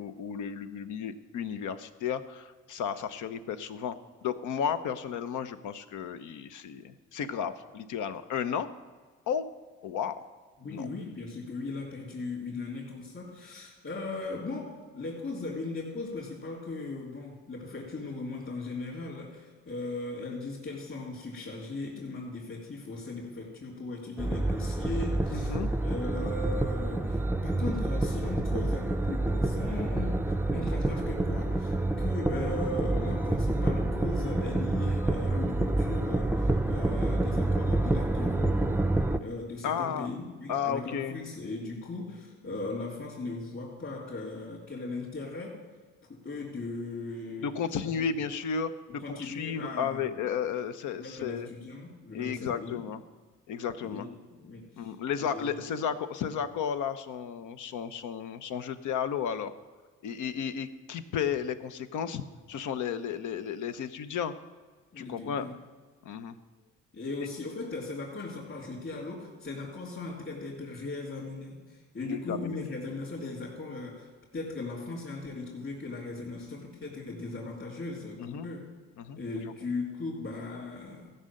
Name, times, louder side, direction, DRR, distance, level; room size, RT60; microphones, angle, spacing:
voice 1, 0.0-4.0 4.2-8.7 9.3-9.4 9.8-10.3 10.6-10.9 25.3-25.7 39.6-40.1 40.5-41.2 47.4-51.5 52.1-53.0 53.5-54.1 54.8-59.5 60.0-64.3 65.0-65.4 66.0-66.3 72.1-72.6 78.2-78.5 79.0-79.2, left 7 dB, 80° left, 11 dB, 0.8 m, -33 dB
voice 2, 10.6-25.6 25.8-38.7 39.2-45.5 46.1-48.1 49.0-50.2 50.9-52.8 53.8-54.9 55.2-55.6 64.9-65.5 66.9-74.1 74.3-78.6 79.2-81.1, left 3 dB, 40° left, -7 dB, 3.4 m, -38 dB
sound 1, 24.2-39.2, right 2 dB, 5° right, 0.5 m, -28 dB
15.0 x 5.5 x 7.6 m, 1.4 s
cardioid pair, 90°, 30 cm